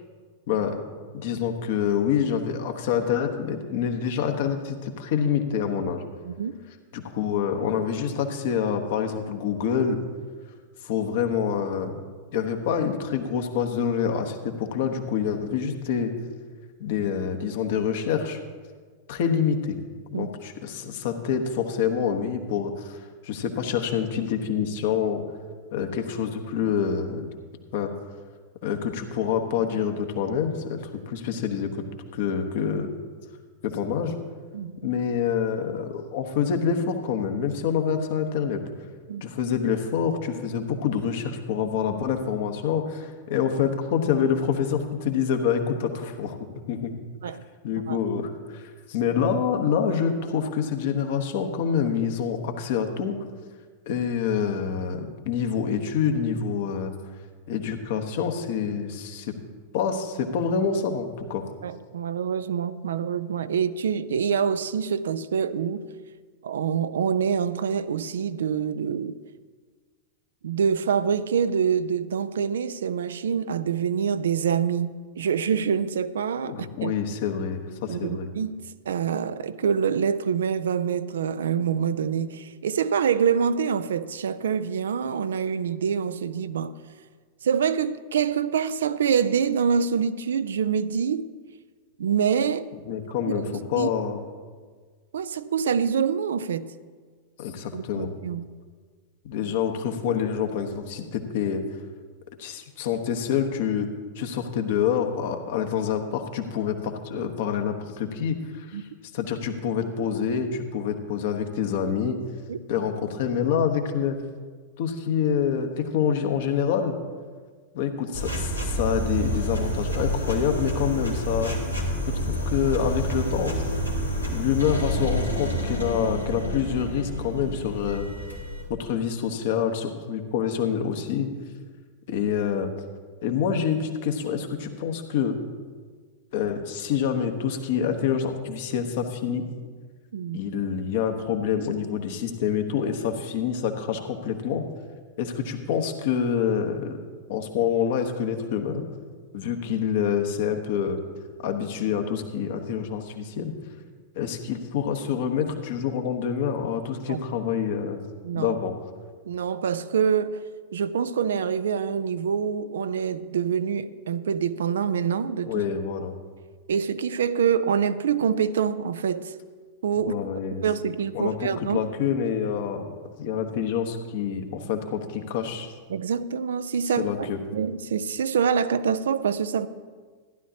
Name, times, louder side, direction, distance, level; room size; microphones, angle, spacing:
voice 1, 0.5-0.8 1.1-6.0 6.9-10.0 10.8-12.0 12.3-16.1 16.8-18.4 19.1-19.8 20.1-25.2 25.7-27.3 27.7-27.9 28.6-31.8 32.1-33.0 33.6-34.1 34.8-38.6 39.2-46.4 46.7-47.0 47.6-53.1 53.9-56.9 57.5-59.3 59.7-61.4 76.5-78.3 92.9-94.2 97.4-98.1 99.2-101.6 102.4-103.9 104.2-108.8 109.1-112.2 112.7-114.2 114.8-116.9 117.7-121.6 122.1-123.6 124.3-128.1 128.7-131.3 132.1-132.7 133.2-135.4 136.3-139.4 140.3-144.6 145.2-147.0 147.3-148.8 149.3-151.0 151.4-153.5 154.1-158.0 158.3-158.7 165.5-166.1 170.0-170.6 171.1-175.7 177.0-177.4, left 7 dB, 55° left, 1.1 m, -26 dB
voice 2, 6.2-6.6 20.1-20.3 34.5-34.8 39.1-39.2 47.2-47.4 47.9-48.0 61.6-65.8 66.4-69.2 70.4-74.9 75.2-76.9 77.9-86.7 87.4-91.3 92.0-92.7 93.3-93.9 95.1-96.7 97.7-98.5 108.7-108.8 112.5-112.6 140.1-140.4 157.1-157.2 158.2-158.5 159.3-160.4 160.7-165.6 166.7-169.3 169.8-170.1 170.6-171.8 175.9-179.7, right 7 dB, 65° right, 0.4 m, -26 dB
sound 1, 118.1-128.7, equal, 90° left, 1.7 m, -28 dB
15.0 x 11.0 x 2.8 m
figure-of-eight pair, 90°, 0 cm